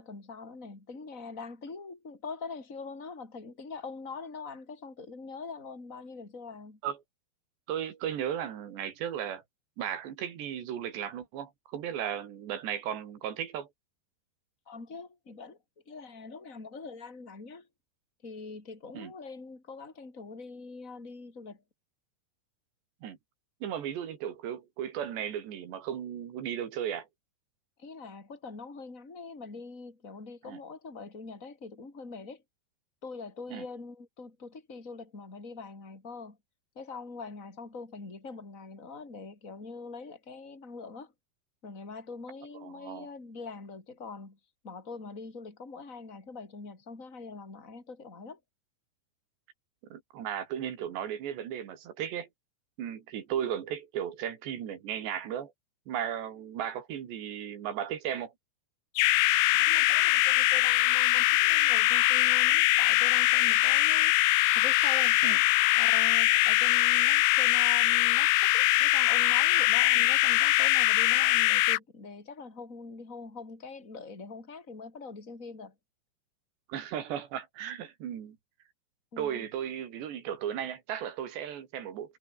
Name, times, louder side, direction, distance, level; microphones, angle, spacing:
voice 1, 0.0-6.8 14.7-15.6 15.9-17.7 18.2-21.6 27.8-32.4 33.0-36.4 36.7-41.1 41.6-44.4 44.6-48.4 59.5-64.2 64.5-65.2 65.7-75.7 79.1-79.5, left 4 dB, 20° left, 5.1 m, -43 dB
voice 2, 7.7-9.4 9.8-13.7 18.9-19.1 23.0-23.2 23.6-27.1 30.4-30.6 33.5-33.7 42.6-43.1 49.9-52.3 52.8-55.5 55.9-58.3 65.2-65.4 70.0-70.1 76.7-78.4 79.2-82.2, right 9 dB, 75° right, 4.8 m, -35 dB
sound 1, 59.0-71.8, left 17 dB, 80° left, 2.0 m, -23 dB
omnidirectional pair, 5.0 m